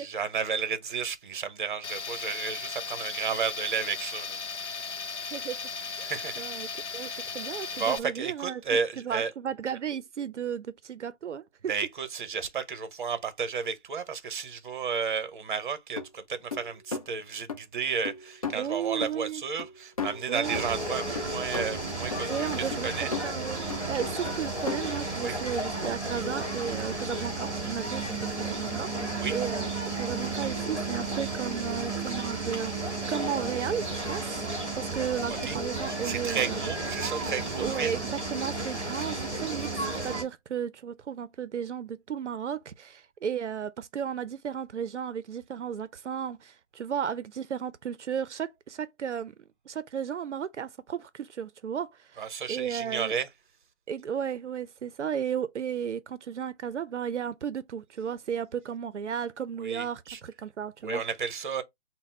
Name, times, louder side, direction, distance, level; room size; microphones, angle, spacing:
voice 1, 0.0-4.4 6.0-6.4 7.0-7.4 7.8-9.3 11.7-22.5 22.8-23.1 25.2-25.3 29.1-29.3 35.4-35.6 36.0-38.0 52.2-53.3 59.6-60.2 60.8-61.6, right 6 dB, 45° right, 0.7 m, -32 dB
Tools, 1.8-8.0, left 5 dB, 80° left, 0.6 m, -36 dB
voice 2, 5.3-5.7 6.0-6.7 6.9-8.6 9.0-11.7 18.5-19.4 20.3-20.7 22.3-29.7 30.0-34.5 34.7-36.7 37.6-39.7 40.0-49.3 49.7-53.1 53.9-61.0, right 8 dB, 90° right, 0.5 m, -34 dB
sound 1, 16.0-16.1 16.5-17.0 17.5-17.6 18.0-18.6 19.0-19.1 19.6-19.7 20.0-20.8 21.1-22.3 22.7-23.4 23.7-23.9 24.3-25.0, left 4 dB, 35° left, 0.4 m, -35 dB
sound 2, 20.4-40.2, right 2 dB, ahead, 0.6 m, -33 dB
4.0 x 2.0 x 3.8 m
figure-of-eight pair, 145°, 34 cm